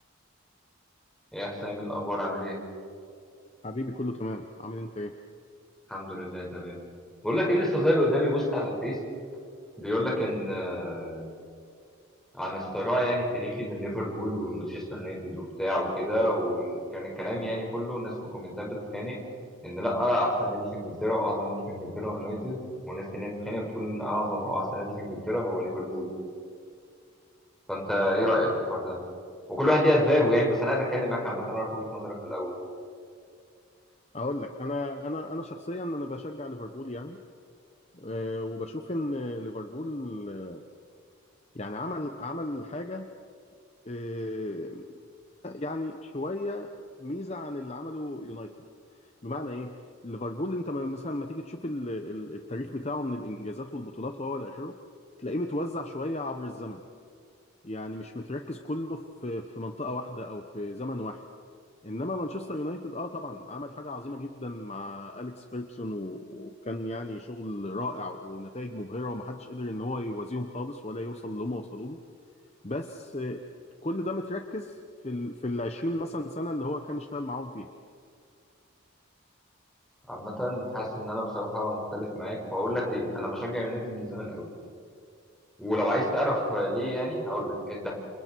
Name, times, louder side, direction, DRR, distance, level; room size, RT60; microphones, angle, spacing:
voice 1, 1.3-2.6 5.9-6.8 7.2-9.0 9.8-11.3 12.3-19.2 19.6-22.6 22.9-26.1 27.7-29.0 29.5-32.5 80.1-84.5 85.6-87.9, equal, ahead, -3 dB, 5.5 m, -28 dB
voice 2, 3.6-5.2 28.4-28.5 34.1-37.2 37.9-40.6 41.5-43.1 43.9-44.9 45.4-46.7 47.0-48.5 49.2-49.8 50.0-54.7 55.2-56.8 57.6-61.2 61.8-72.0 72.6-73.4 73.8-74.8 75.0-77.7, left 1 dB, 30° left, 5 dB, 1.0 m, -34 dB
29.5 x 28.5 x 4.7 m, 2.3 s
head